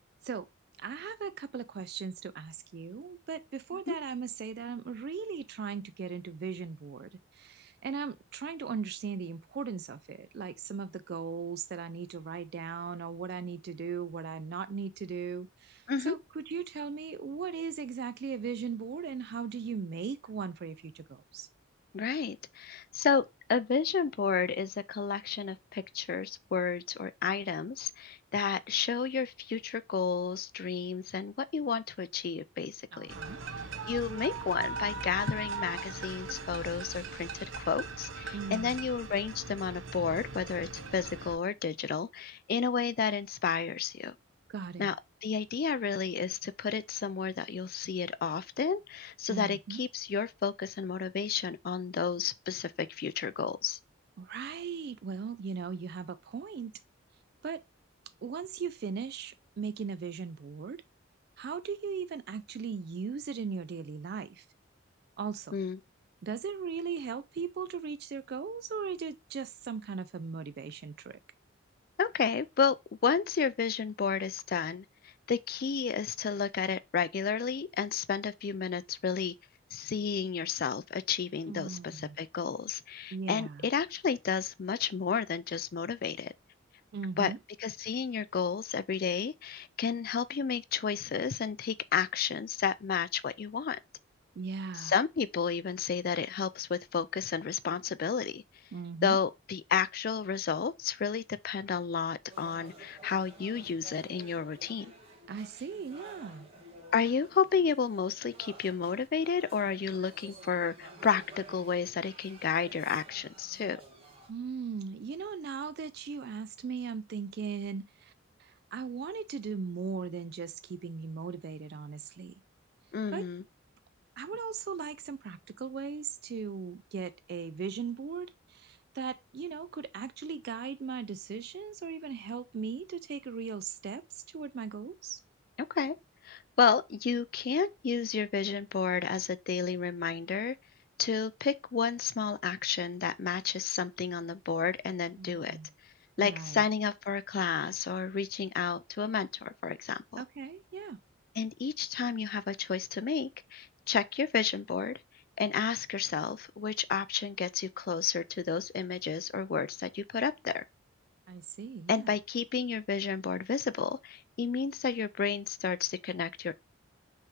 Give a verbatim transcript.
So, I have a couple of questions to ask you, but before Mhm. that, I must say that I'm really trying to get into vision board and I'm trying to understand the importance of it, like some of the goals that I need to write down or what I need to do, what I not need to do. Mhm. So, could you tell me what is exactly a vision board and how do you make one for your future goals? Right. So, a vision board is a collection of pictures, words, or items that show your future goals, dreams, and what you want to achieve, basically. Uh-huh. You make one by gathering magazines, photos, or printed quotes, and then Mm. you arrange them on a board, whether it's physical or digital, in a way that inspires you. Got Now, it. the idea really is to put it somewhere that you'll see it often so that it Mhm. keeps your focus and motivation on those specific future goals. Right. Well, you know, you have a point. But once you finish making a vision board, how do you even actually use it in your daily life? Also, Mm. does it really help people to reach their goals or is it just some kind of a motivation trick? Okay, well, once your vision board is done, the key is to look at it regularly and spend a few minutes really seeing yourself achieving those Mm, specific goals. And yeah. it actually does much more than just motivate it. But Hmm. because seeing your goals every day can help you make choices and take actions that match what you want. Yeah. Some people even say that it helps with focus and responsibility, Hmm. though the actual results really depend a lot on how you use it in your routine. I see. Yeah. Are you hoping it will mostly keep you motivated, or are you looking for practical ways that it can guide your actions too? Hmm. You know, now that you asked me, I'm thinking I wanted to do more than just keeping me motivated, honestly. But Hmm. I would also like some practical ways to get a vision board that, you know, could actually guide my decisions or even help me to take real steps toward my goals. Okay. Well, you can use your vision board as a daily reminder to pick one small action that matches something on the board and then do it, Mm. like Right. signing up for a class or reaching out to a mentor, for example. Okay. Yeah. And each time you have a choice to make, check your vision board and ask yourself which option gets you closer to those images or words that you put up there. I see. And Yeah. by keeping your vision board visible, it means that your brain starts to connect your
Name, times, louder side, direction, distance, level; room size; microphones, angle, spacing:
voice 1, 0.8-21.5 32.9-33.4 38.3-38.8 44.5-44.9 49.3-49.8 54.2-56.7 57.4-57.6 58.2-60.8 61.4-64.5 65.2-65.6 66.2-71.2 81.5-82.2 83.1-83.7 86.9-87.4 94.4-94.9 98.7-99.2 105.3-106.5 114.3-118.1 118.4-122.3 123.1-123.3 124.2-135.2 145.2-145.7 146.2-146.6 150.2-151.0 161.3-162.1, right 6 dB, 50° right, 0.3 m, -38 dB
voice 2, 21.9-23.2 23.5-33.1 33.9-44.2 44.8-44.9 45.2-53.8 65.5-65.8 72.0-72.8 73.0-79.3 79.7-86.3 87.2-87.3 87.6-93.8 94.8-98.4 99.0-104.9 106.9-113.8 122.9-123.4 135.7-136.0 136.2-140.6 141.0-145.6 146.2-150.0 151.4-155.0 155.4-160.6 161.9-166.5, left 6 dB, 50° left, 0.4 m, -31 dB
sound 1, 33.1-41.4, right 3 dB, 80° right, 0.8 m, -40 dB
sound 2, 102.3-114.3, right 1 dB, 30° right, 1.5 m, -52 dB
5.4 x 3.5 x 4.8 m
head